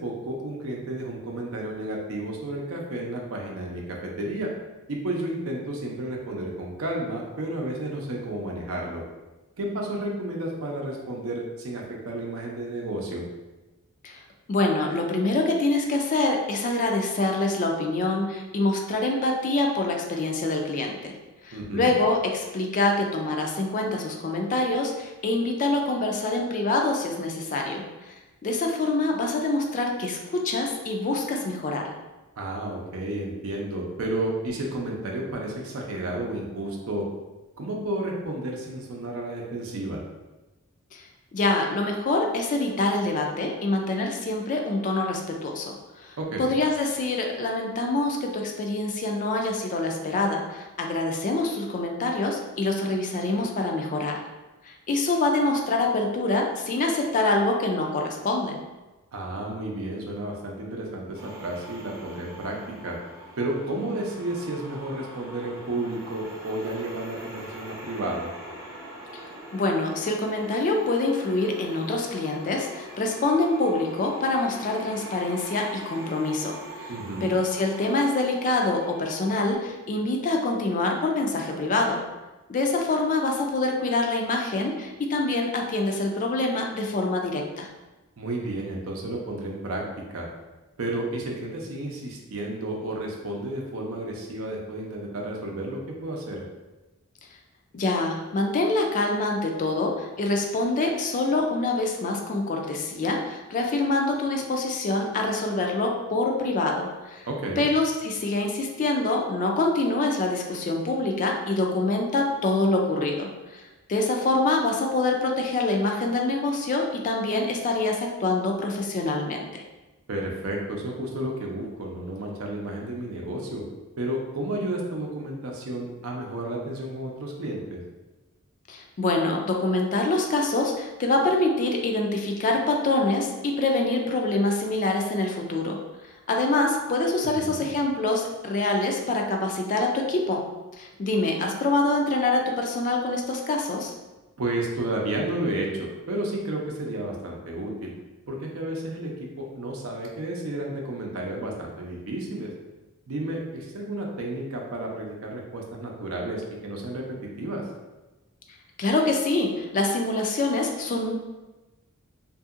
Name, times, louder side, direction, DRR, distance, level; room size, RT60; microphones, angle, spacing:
voice 1, 0.0-4.5 4.9-9.0 9.6-13.3 21.5-21.9 32.4-37.0 37.6-40.0 46.2-46.5 59.1-63.0 63.4-68.3 76.9-77.3 88.2-89.8 90.1-90.3 90.8-96.4 107.3-107.7 120.1-123.6 124.0-127.8 137.2-137.7 144.4-147.9 148.3-152.5 153.1-157.0 157.4-157.6, right 1 dB, 70° right, 0 dB, 0.6 m, -32 dB
voice 2, 14.5-21.1 21.4-28.1 28.4-31.9 40.9-41.0 41.3-54.2 54.7-58.6 69.1-69.2 69.5-76.6 76.8-76.9 77.2-82.0 82.5-87.7 97.7-107.3 107.6-113.6 113.9-119.6 128.7-135.8 136.3-140.4 140.8-143.9 158.8-161.2, left 2 dB, 40° left, 2 dB, 0.3 m, -25 dB
sound 1, 61.1-79.6, equal, 15° right, 0.7 m, -42 dB
2.7 x 2.6 x 2.4 m, 1.1 s
head